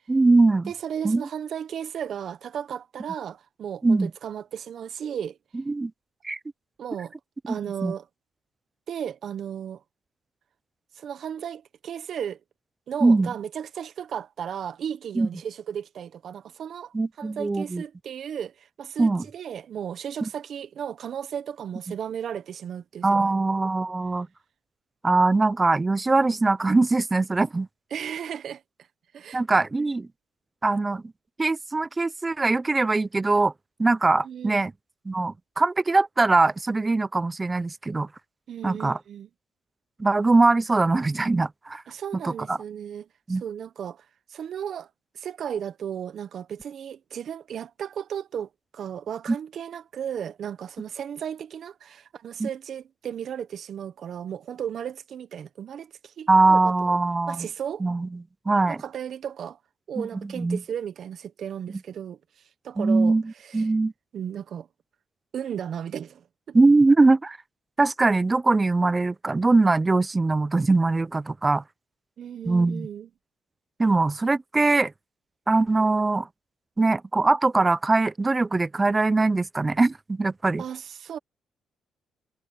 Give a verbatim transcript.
うん。で、それでその犯罪係数が高かったら、もううん。本当に捕まってしまうし、うん。もう、あですね。の、で、あの、その犯罪係数のがうん。めちゃくちゃ低かったら、いい企うん。業に就職できたりとか、なんかその犯罪係数っていう、まあ、数はい。値でもう就職先の可能性とかも狭められてしまうっていうあ世界も。あ、ああ、なんか、よし悪しな感じですね、それ。なんか、いい、あの、ケース、その係数が良ければいいけど、なんうん、かね、その完璧だったらそれでいいのかもしれないですけど、うんうんなんか、うん。バグもありそうだな、みたいなそうなんですのとか。よね。そう、なんか、その世界だと、なんか別に自分やったこととかは関係なく、なんかその潜在的なあの数値って見られてしまうから、もう本当生まれつきみたいな、生まれつきと、あと、まあ、ああ、思想うんはい。の偏りとかうをなんか検知んするみたいな設定なんですけど、だから、うんうんうん、なんか、運だな、みたいな。うん確かに、どこに生まれるか、どんな両親のもとに生まれるかとか、うんうんうん。でも、それって、あの、ね、こう、後から変え、努力で変えられないんですかね。やっぱり。あ、そう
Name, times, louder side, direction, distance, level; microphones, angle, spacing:
voice 1, 0.1-0.7 1.0-1.2 3.8-4.1 5.7-5.9 6.2-6.4 7.5-7.9 13.0-13.3 15.2-15.3 16.9-17.8 19.0-19.2 23.0-24.3 25.0-27.7 29.3-30.1 30.6-31.0 31.4-33.5 33.8-34.7 35.1-38.1 38.6-39.0 40.0-41.8 42.2-42.6 43.3-43.4 52.4-52.5 56.3-57.5 57.8-58.1 58.5-58.8 60.0-60.6 62.8-63.9 66.5-67.4 67.8-71.6 72.4-72.9 73.8-74.9 75.5-76.3 76.8-80.6, right 3 dB, 20° right, 0.6 m, -22 dB
voice 2, 0.7-5.4 6.8-7.1 7.5-8.0 8.9-9.8 11.0-12.4 12.9-23.3 27.9-28.6 29.1-29.4 29.8-29.9 34.2-34.6 38.5-39.3 41.9-44.9 45.1-56.9 57.3-57.8 58.7-59.6 59.9-62.2 62.6-63.7 64.1-64.7 65.3-66.6 72.2-73.1 80.6-81.2, right 8 dB, 60° right, 1.1 m, -35 dB
cardioid pair, 90°, 0 cm